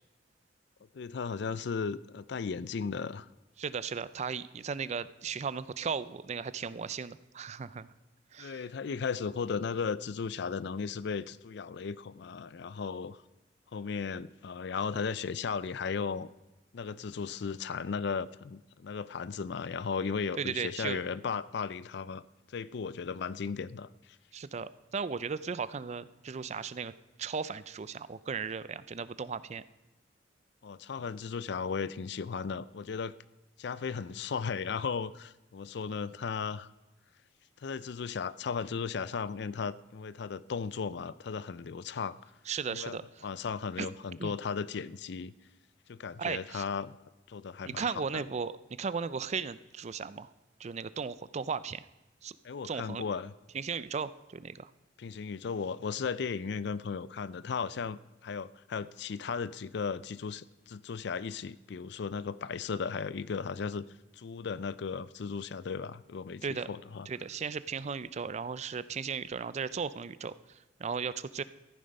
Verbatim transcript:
哦对，他好像是呃戴眼镜的。是的，是的，他在那个学校门口跳舞，那个还挺魔性的。对，他一开始获得那个蜘蛛侠的能力是被蜘蛛咬了一口嘛，然后后面呃，然后他在学校里还用那个蜘蛛丝缠那个盆那个盘子嘛，然后因为有对对对，学校有是人霸霸凌他嘛，这一部我觉得蛮经典的。是的，但我觉得最好看的蜘蛛侠是那个超凡蜘蛛侠，我个人认为啊，就那部动画片。哦，超凡蜘蛛侠我也挺喜欢的，我觉得加菲很帅，然后怎么说呢，他他在蜘蛛侠超凡蜘蛛侠上面，他因为他的动作嘛，他的很流畅，是的，因为是的，网上很有很多他的剪辑，就感觉哎，他做的还你看过那蛮好的。部你看过那部黑人蜘蛛侠吗？就是那个动动画片，哎，我纵横看过哎，平行宇宙，就是那个。平行宇宙我我是在电影院跟朋友看的，他好像还有还有其他的几个蜘蛛侠蜘蛛侠一起，比如说那个白色的，还有一个好像是猪的那个蜘蛛侠，对吧？如果没记对的，错的话。对的，先是平衡宇宙，然后是平行宇宙，然后再是纵横宇宙，然后要出最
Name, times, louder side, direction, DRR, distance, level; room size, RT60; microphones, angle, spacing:
voice 1, 0.9-3.3 8.4-13.2 13.7-16.3 16.7-22.2 22.5-23.9 30.6-33.2 33.6-36.7 37.6-42.2 42.7-43.0 43.2-45.3 45.9-47.0 47.3-48.2 52.4-53.3 55.0-63.8 64.1-67.1, left 5 dB, 65° left, 17 dB, 0.4 m, -36 dB
voice 2, 3.6-7.9 8.3-8.6 20.4-21.0 24.3-26.9 27.2-29.6 42.5-43.0 43.8-43.9 44.2-44.3 46.2-46.6 47.6-48.5 48.8-50.3 50.6-51.8 52.2-52.3 52.6-53.0 53.5-54.7 66.4-66.7 67.1-70.3 70.8-71.4, right 5 dB, 40° right, 16 dB, 0.4 m, -36 dB
14.0 x 11.0 x 5.4 m, 0.99 s
head